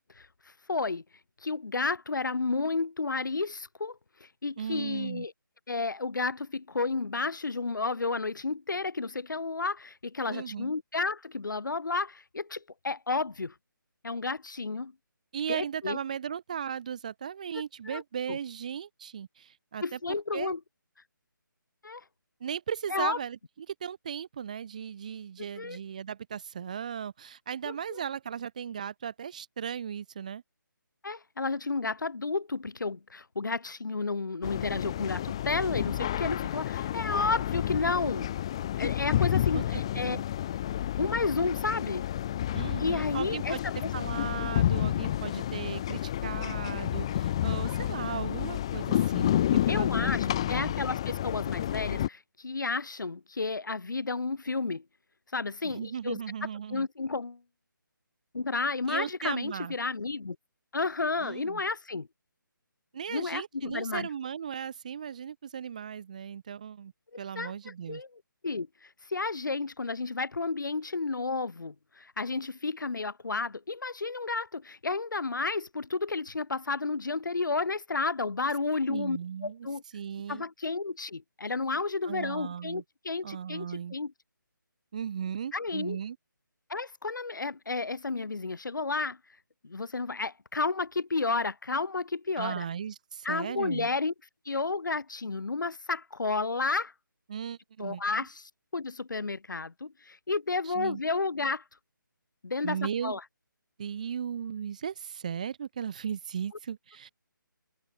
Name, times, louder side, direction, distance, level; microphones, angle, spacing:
voice 1, 0.7-1.0 1.4-4.0 4.4-5.3 5.7-13.5 14.0-14.9 15.5-16.0 17.9-18.0 18.3-18.4 19.8-20.6 21.8-22.0 22.9-23.2 25.6-25.8 27.6-28.0 31.0-38.3 38.8-40.2 41.0-42.1 42.8-43.9 48.0-48.1 49.7-54.8 55.3-56.2 56.7-57.4 58.3-60.4 60.7-62.1 63.1-64.1 67.4-67.5 67.9-79.8 80.3-84.1 85.5-86.0 86.7-89.2 89.6-92.6 93.2-94.1 94.5-96.9 97.8-98.4 98.7-101.6 102.4-103.2, left 3 dB, 65° left, 2.7 m, -32 dB
voice 2, 4.6-5.3 10.3-10.7 15.3-20.0 20.3-20.5 22.4-30.4 39.5-40.2 42.5-43.6 43.9-49.3 49.7-50.7 55.6-56.9 58.9-59.7 61.2-61.6 62.9-66.9 67.2-68.0 78.9-79.7 79.9-80.4 82.0-82.8 83.2-84.0 84.9-86.2 92.4-93.9 97.3-98.0 100.6-101.0 102.6-103.2 103.8-107.1, right 8 dB, 20° right, 2.0 m, -37 dB
sound 1, 34.4-52.1, left 11 dB, 15° left, 2.0 m, -30 dB
hypercardioid pair, 180°, 11 cm